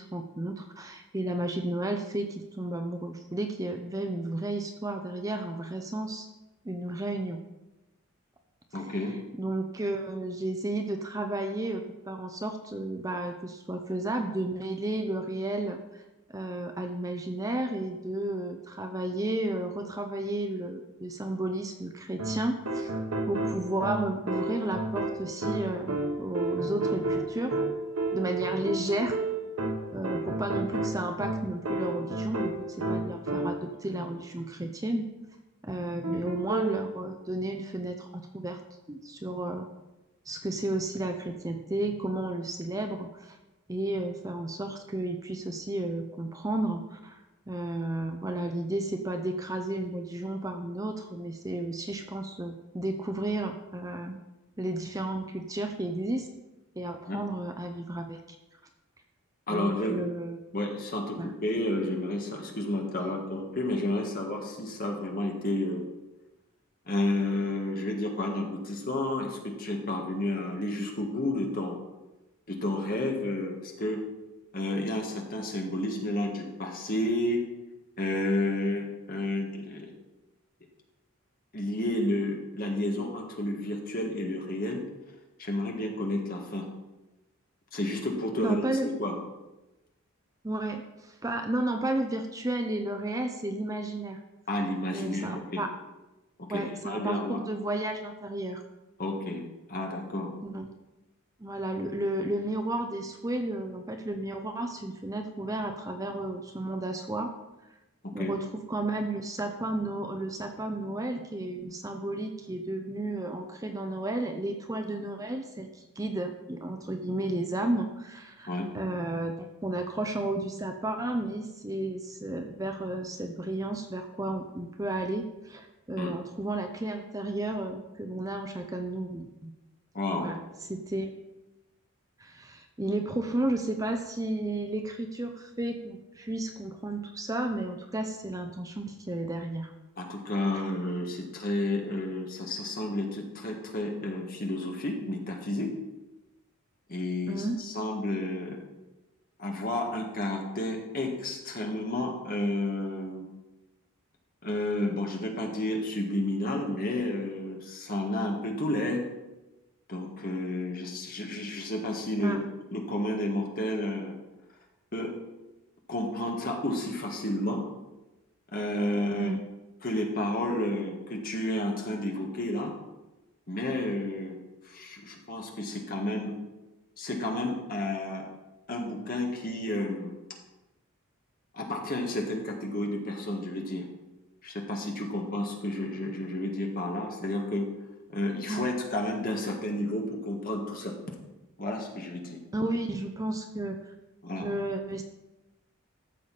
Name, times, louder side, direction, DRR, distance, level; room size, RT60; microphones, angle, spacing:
voice 1, 0.0-6.3 6.6-7.4 8.9-9.1 9.4-16.0 16.3-23.0 23.3-27.5 28.1-29.2 29.9-35.1 35.6-38.6 38.9-39.7 40.3-43.4 43.7-54.2 54.6-56.3 56.8-58.2 59.5-60.4 61.2-61.3 63.0-63.1 88.4-88.9 90.4-94.2 94.9-95.7 96.5-98.6 100.4-100.7 101.4-107.3 108.1-115.7 116.0-129.5 130.2-130.4 130.7-131.1 132.2-139.7 147.3-147.6 162.2-162.4 169.1-169.4 188.5-188.7 192.5-193.9 194.4-195.0, right 1 dB, 15° right, 5 dB, 0.6 m, -33 dB
voice 2, 8.7-9.1 36.1-36.3 57.1-57.2 59.5-60.0 60.5-65.9 66.9-71.8 72.5-74.0 74.5-77.4 78.0-79.9 81.5-84.8 85.4-86.7 87.7-89.2 94.5-95.6 96.4-97.4 99.0-99.4 99.7-100.3 108.2-108.4 118.5-118.7 126.0-126.1 129.9-130.3 140.0-145.8 146.9-148.6 149.4-153.3 154.4-159.0 159.9-164.2 164.9-165.1 165.9-167.6 168.5-169.3 169.8-172.7 173.5-174.4 174.7-176.3 177.0-178.3 178.7-180.1 181.5-183.9 184.4-187.7 188.1-191.0 191.6-192.4 194.2-194.5, left 1 dB, 40° left, 1 dB, 1.7 m, -31 dB
sound 1, 22.2-33.8 36.0-36.9, right 2 dB, 90° right, 1.3 m, -31 dB
13.5 x 6.9 x 4.2 m, 1.0 s
head